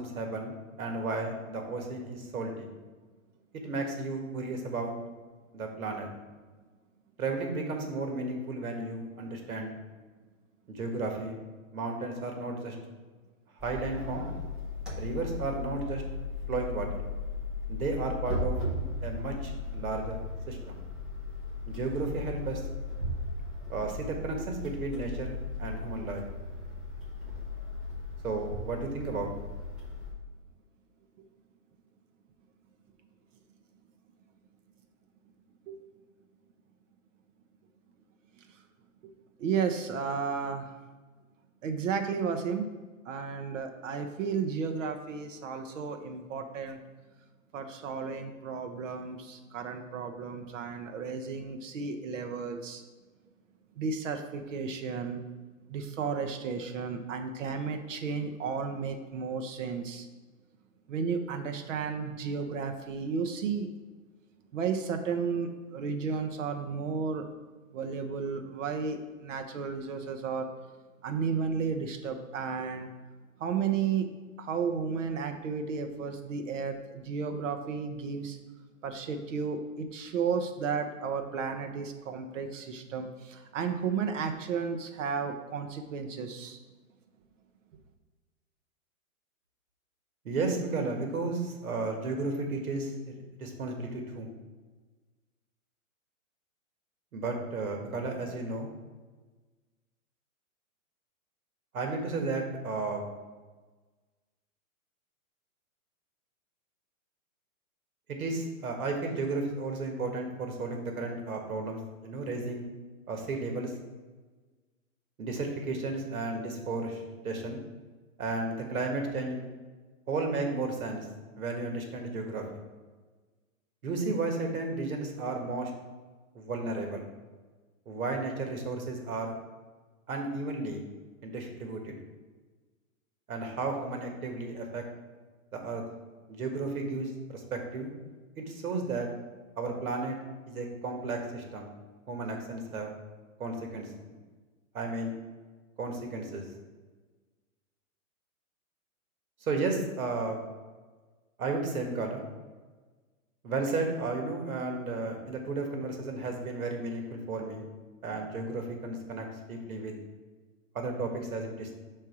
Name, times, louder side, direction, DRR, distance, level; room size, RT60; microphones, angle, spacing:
voice 1, 0.0-2.7 3.6-4.9 5.5-6.1 7.2-9.7 10.7-11.4 11.7-12.8 13.6-14.3 15.0-16.0 16.5-16.9 17.7-18.6 19.0-20.1 20.5-20.8 21.7-22.6 23.7-26.3 28.2-29.3 90.3-94.3 97.1-98.7 101.7-103.0 108.2-112.7 113.1-113.7 115.2-117.6 118.2-119.4 120.1-121.1 121.4-122.6 123.8-125.7 126.4-127.0 127.9-129.3 130.1-130.8 131.2-131.9 133.3-134.8 135.5-135.8 136.3-137.9 138.4-139.1 139.6-140.2 140.5-141.7 142.1-142.9 143.4-143.9 144.7-145.1 145.8-146.4 149.4-150.4 151.4-152.2 153.4-157.7 158.0-159.9 160.8-161.7, right 3 dB, 80° right, 3 dB, 1.7 m, -33 dB
sound 1, 13.6-30.1, left 2 dB, ahead, 0.4 m, -36 dB
voice 2, 39.4-40.7 41.6-42.7 43.0-46.8 47.5-52.8 53.8-55.2 55.7-60.1 60.9-63.7 64.5-67.3 67.7-70.5 71.0-72.9 73.4-74.1 74.4-78.4 78.8-86.6, right 5 dB, 60° right, 5 dB, 0.9 m, -33 dB
4.9 x 4.4 x 6.0 m, 1.3 s
hypercardioid pair, 140°, 42 cm